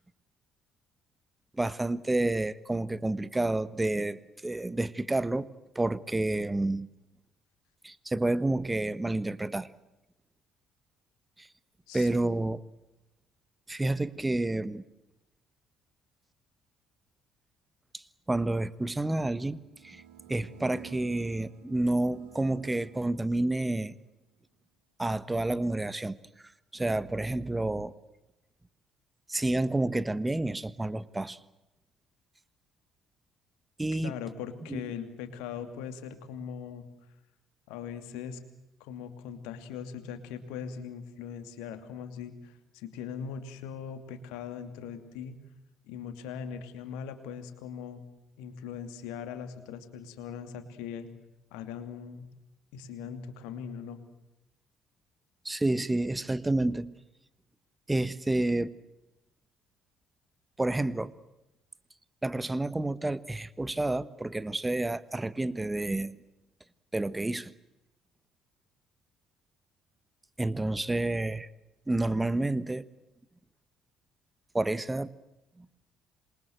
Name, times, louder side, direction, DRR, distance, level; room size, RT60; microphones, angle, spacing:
voice 1, 1.5-5.5 5.7-6.9 7.8-9.7 11.4-11.5 11.9-12.6 13.7-14.9 17.9-20.0 20.3-23.9 25.0-26.2 26.7-27.9 29.3-31.4 33.8-34.2 34.7-34.8 55.4-56.9 57.9-58.7 60.6-61.1 62.2-66.2 66.9-67.5 70.4-71.5 71.9-72.8 74.5-75.1 75.6-75.7, right 2 dB, 15° right, 17 dB, 1.3 m, -29 dB
voice 2, 11.9-12.2 33.9-36.9 37.7-38.4 38.8-45.4 45.8-48.0 48.4-51.1 51.5-52.3 52.7-54.0, left 7 dB, 70° left, 9 dB, 2.7 m, -40 dB
sound 1, 19.3-23.9, right 10 dB, 70° right, 2.4 m, -53 dB
27.5 x 22.5 x 7.8 m, 0.94 s
figure-of-eight pair, 50°, 0 cm